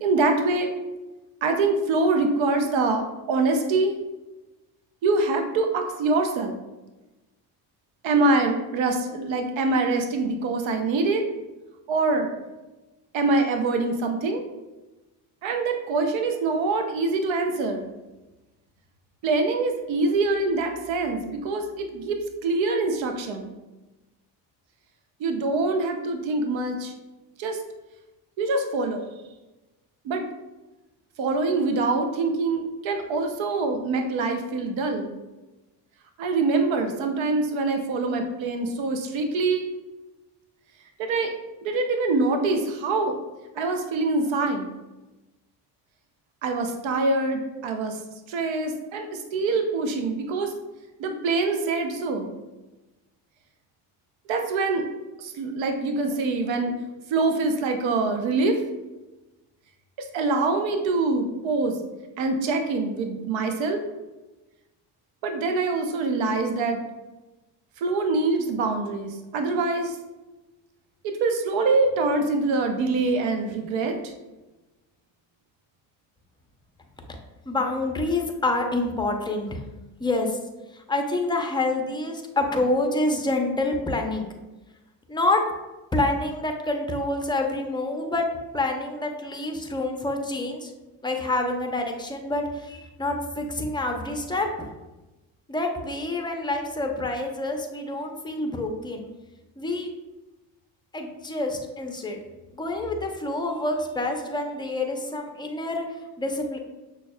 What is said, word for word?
In that way, I think flow requires the honesty. You have to ask yourself, am I rest like am I resting because I need it, or am I avoiding something? And that question is not easy to answer. Planning is easier in that sense because it gives clear instruction. You don't have to think much, just you just follow. But following without thinking can also make life feel dull. I remember sometimes when I follow my plan so strictly that I didn't even notice how I was feeling inside. I was tired, I was stressed, and still pushing because the plan said so. That's when, like you can say, when flow feels like a relief. It's allow me to pause and check in with myself. But then I also realize that flow needs boundaries. Otherwise, it will slowly turns into the delay and regret. Boundaries are important. Yes, I think the healthiest approach is gentle planning. Not planning that controls every move, but planning that leaves room for change, like having a direction but not fixing every step. That way, when life surprises us, we don't feel broken. We adjust instead. Going with the flow works best when there is some inner discipline.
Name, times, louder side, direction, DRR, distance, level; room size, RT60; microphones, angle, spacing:
voice 1, 0.0-0.7 1.4-3.9 5.0-6.6 8.0-11.2 11.9-12.3 13.1-14.4 15.4-17.9 19.2-23.5 25.2-26.9 27.4-27.6 28.4-29.0 30.0-30.2 31.2-35.1 36.2-39.7 41.0-41.3 41.6-43.1 43.6-44.7 46.4-48.0 48.3-50.5 51.0-52.3 54.3-54.8 55.2-56.7 57.1-58.6 60.1-61.8 62.2-63.8 65.2-66.8 67.8-70.0 71.0-73.9, right 3 dB, 70° right, 5 dB, 0.7 m, -24 dB
voice 2, 77.5-79.6 80.0-80.4 80.7-84.3 85.1-85.4 85.9-88.3 88.5-90.7 91.0-94.7 95.5-99.1 99.6-99.9 100.9-102.2 102.5-105.9 106.2-106.6, left 2 dB, 10° left, 3 dB, 0.6 m, -27 dB
6.0 x 2.3 x 2.2 m, 1.1 s
supercardioid pair, 60°, 49 cm